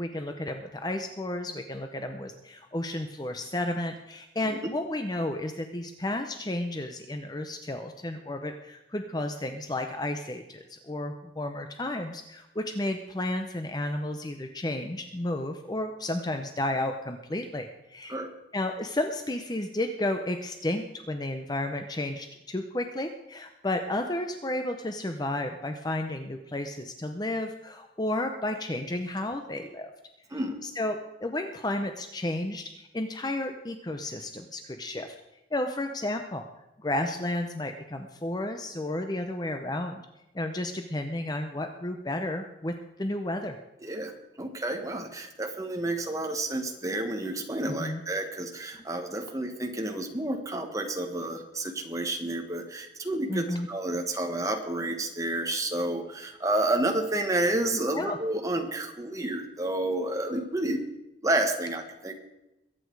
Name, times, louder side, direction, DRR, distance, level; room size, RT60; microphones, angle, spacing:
voice 1, 0.0-18.2 18.5-29.9 30.6-35.1 35.5-36.4 36.8-40.0 40.3-42.7 43.0-43.6 47.8-48.0 53.3-53.7 57.9-58.2, left 1 dB, 20° left, 6 dB, 0.7 m, -32 dB
voice 2, 43.8-60.8 61.2-62.1, right 1 dB, 20° right, 4 dB, 1.5 m, -30 dB
22.0 x 8.7 x 4.7 m, 0.96 s
head